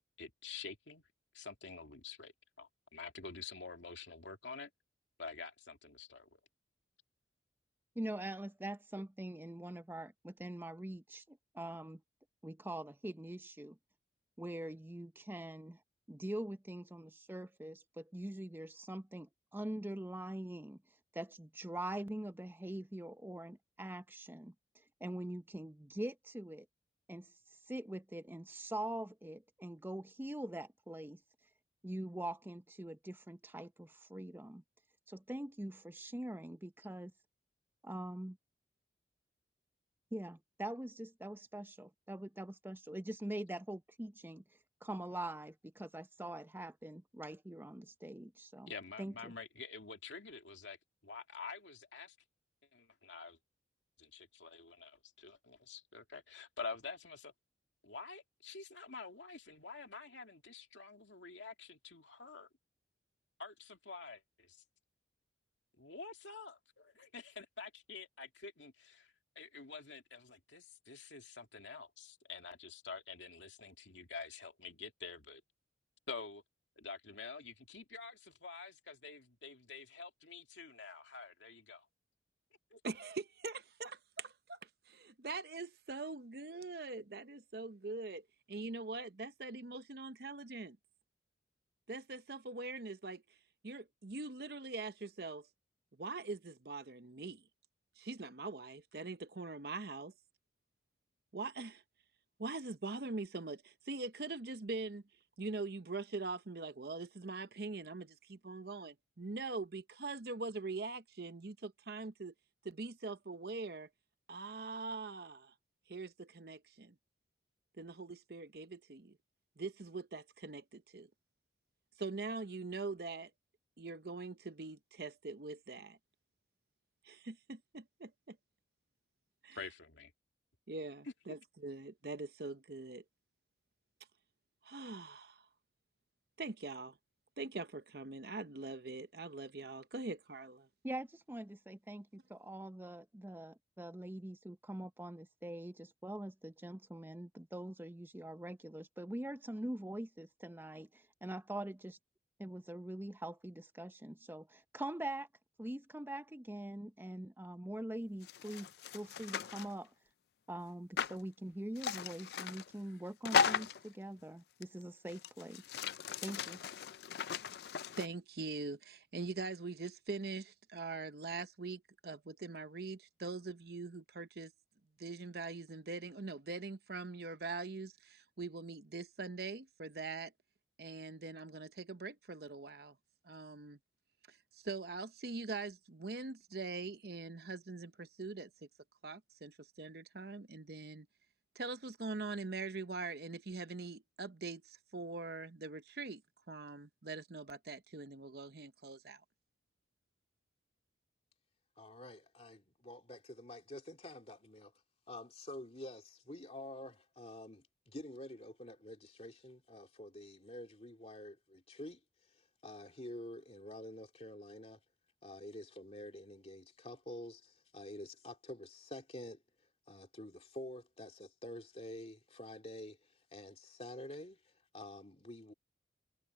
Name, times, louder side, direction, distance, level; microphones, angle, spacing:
voice 1, 0.2-1.0 1.3-4.7 5.2-6.3 48.6-50.8 51.0-52.2 52.7-53.4 54.0-57.3 57.8-62.5 63.4-64.6 65.8-75.4 76.1-76.4 76.8-81.9 82.7-82.8 129.5-130.1 131.0-131.1, left 4 dB, 90° left, 2.5 m, -48 dB
voice 2, 8.0-12.0 12.4-13.8 14.4-15.8 16.1-20.8 21.1-24.5 25.0-26.7 27.1-27.3 27.7-31.2 31.8-34.6 35.1-37.1 37.8-38.4 40.1-44.4 44.8-48.7 49.0-49.3 140.8-152.0 152.4-155.3 155.6-158.7 158.9-159.9 160.5-165.6 166.2-166.6, right 1 dB, 10° right, 0.6 m, -44 dB
voice 3, 82.8-84.6 84.9-90.8 91.9-93.2 93.6-95.5 96.0-97.4 98.0-100.1 101.3-101.8 102.4-105.0 105.4-112.3 112.6-113.9 114.3-115.5 115.9-116.9 117.8-119.2 119.6-121.1 122.0-123.3 123.8-126.0 127.0-128.4 129.4-129.6 130.7-133.0 134.6-135.5 136.4-137.0 137.4-140.7 168.0-174.5 175.0-180.3 180.8-182.9 183.2-183.8 184.3-188.5 189.0-191.1 191.5-196.2 196.5-199.2, right 3 dB, 55° right, 0.8 m, -43 dB
sound 1, 158.2-159.7 161.0-161.2 161.8-162.7 163.2-163.9 164.6-164.7 165.1-168.1, left 6 dB, 60° left, 0.4 m, -36 dB
voice 4, 201.8-204.7 205.1-212.0 212.3-214.8 215.2-219.4 219.9-225.5, left 1 dB, 35° left, 2.7 m, -48 dB
head